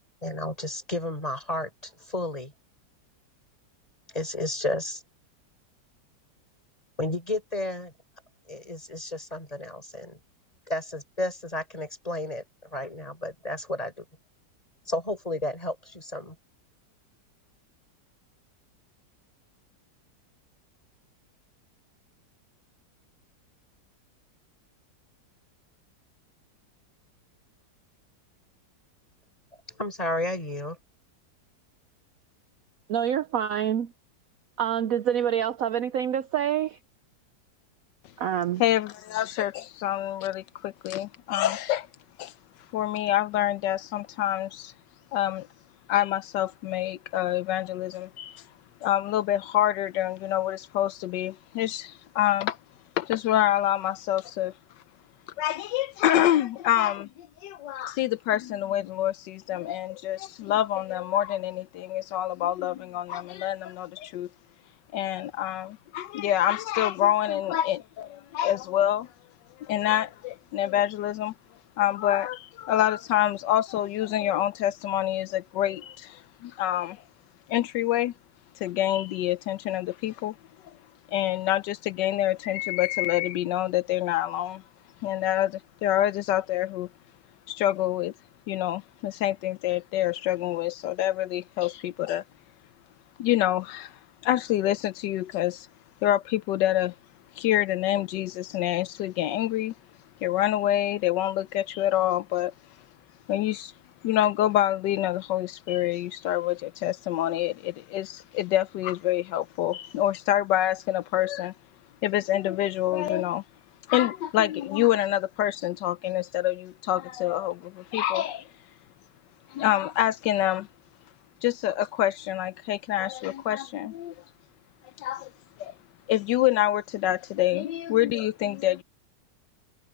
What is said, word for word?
and I'll just give him my heart fully. It's it's just, when you get there, it's it's just something else, and that's as best as I can explain it right now. But that's what I do. So hopefully that helps you some. I'm sorry, I yield. No, you're fine. Um, does anybody else have anything to say? Um, hey, everybody, I'll share something really quickly. Um, for me, I've learned that sometimes um, I myself make uh, evangelism um, a little bit harder than, you know, what it's supposed to be. It's um, just where I allow myself to um, see the person the way the Lord sees them and just love on them more than anything. It's all about loving on them and letting them know the truth. And um, yeah, I'm still growing in it as well in that, in evangelism. Um, but a lot of times also using your own testimony is a great um, entryway to gain the attention of the people. And not just to gain their attention, but to let it be known that they're not alone. And that there are others out there who struggle with, you know, the same things that they're struggling with. So that really helps people to, you know, actually listen to you, because there are people that are hear the name Jesus and they actually get angry, they run away, they won't look at you at all. But when you you know go by the leading of the Holy Spirit, you start with your testimony. It it is it definitely is very helpful. Or start by asking a person, if it's individuals, you know, and like you and another person talking instead of you talking to a whole group of people. Um, asking them just a, a question like, hey, can I ask you a question? If you and I were to die today, where do you think that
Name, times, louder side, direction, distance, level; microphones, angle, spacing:
voice 1, 0.2-2.5 4.1-5.0 7.0-7.9 8.5-10.2 10.7-12.4 12.7-14.0 14.9-16.4 29.7-30.8, left 1 dB, 20° left, 5.0 m, -32 dB
voice 2, 32.9-33.9 34.6-36.8 38.2-38.6, right 9 dB, 65° right, 0.9 m, -26 dB
voice 3, 38.6-41.9 42.2-42.3 42.7-44.7 45.1-45.5 45.9-48.4 48.8-52.6 53.0-54.5 55.4-57.1 57.4-64.3 64.9-69.1 69.6-71.3 71.8-77.0 77.5-78.1 78.6-80.3 81.1-84.6 85.0-86.9 87.5-88.1 88.5-92.2 93.2-93.9 94.2-95.7 96.0-96.9 97.4-99.7 100.2-102.5 103.3-103.7 104.0-111.5 112.0-113.4 113.9-118.4 119.5-120.7 121.4-124.1 125.0-125.3 125.6-125.7 126.1-128.8, left 13 dB, 80° left, 1.3 m, -26 dB
omnidirectional pair, 1.9 m